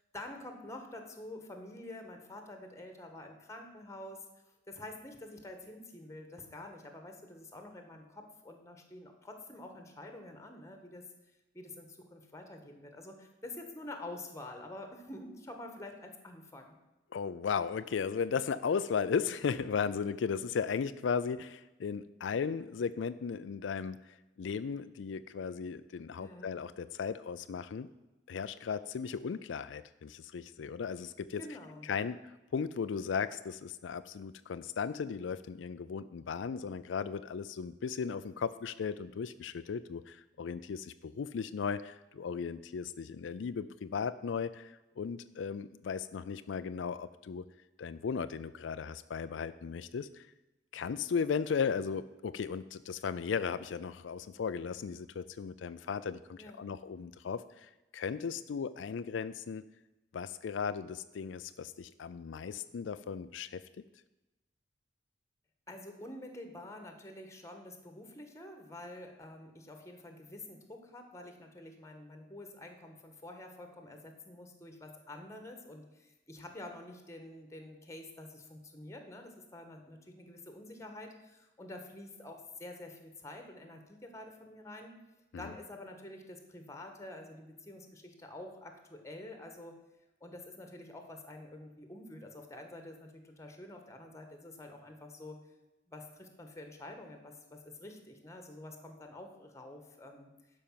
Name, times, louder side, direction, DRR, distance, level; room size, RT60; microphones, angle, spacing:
voice 1, 0.0-4.2 4.7-11.0 11.5-16.7 26.2-26.5 31.4-31.9 56.4-56.6 65.7-84.9 85.4-89.8 90.2-95.4 95.9-100.3, left 1 dB, 15° left, 5 dB, 1.5 m, -48 dB
voice 2, 17.1-24.0 24.4-27.9 28.3-31.4 31.8-47.4 47.8-50.3 50.7-59.6 60.1-63.6 85.3-85.5, left 6 dB, 80° left, 12 dB, 0.4 m, -36 dB
11.5 x 5.4 x 7.4 m, 1.0 s
head